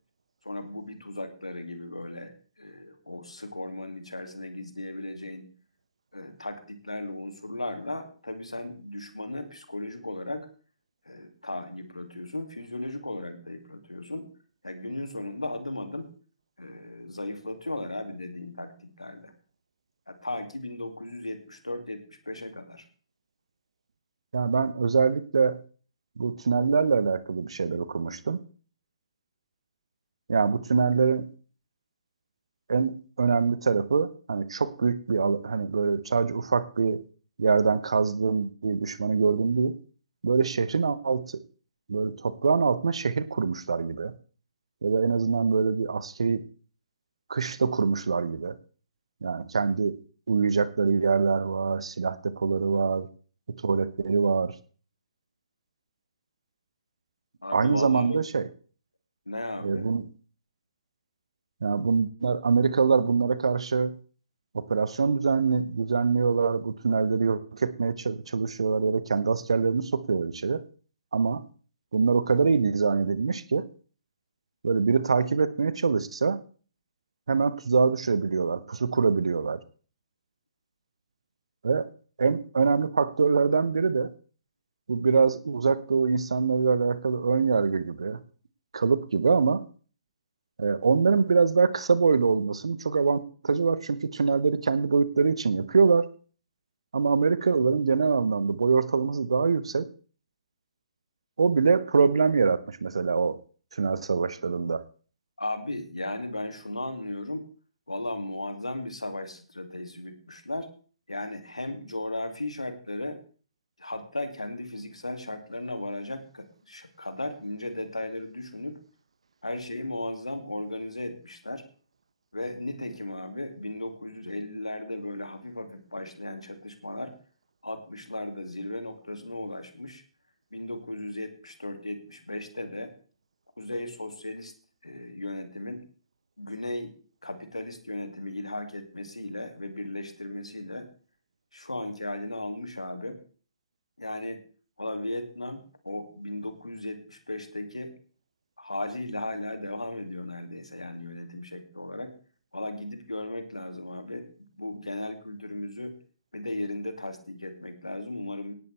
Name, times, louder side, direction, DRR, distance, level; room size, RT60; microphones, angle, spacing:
voice 1, 0.4-2.3 2.6-5.5 6.1-10.5 11.1-14.3 14.6-16.1 16.6-19.3 20.1-22.8 57.4-58.2 59.3-59.9 105.4-107.5 107.9-110.7 111.1-113.2 113.8-118.8 119.4-121.6 122.3-127.1 127.6-130.0 130.5-132.9 133.6-134.5 134.8-135.8 136.4-136.9 137.2-140.9 141.5-143.2 144.0-144.4 144.8-147.9 148.6-152.1 152.5-154.2 154.5-155.9 156.3-158.5, left 1 dB, 80° left, 7 dB, 2.4 m, -36 dB
voice 2, 24.3-25.6 26.2-28.4 30.3-31.3 32.7-37.0 37.4-39.8 40.2-41.4 41.9-44.1 44.8-46.4 47.3-48.5 49.2-50.0 50.3-53.1 53.6-54.5 57.5-58.5 59.6-60.1 61.6-63.9 64.5-70.6 71.1-71.4 71.9-73.7 74.6-76.4 77.3-79.6 81.6-81.9 82.2-84.1 84.9-88.2 88.7-89.6 90.6-96.1 96.9-99.9 101.4-103.4 103.7-104.8, right 5 dB, 65° right, 16 dB, 0.9 m, -24 dB
18.0 x 11.0 x 3.3 m, 0.40 s
figure-of-eight pair, 125°, 3 cm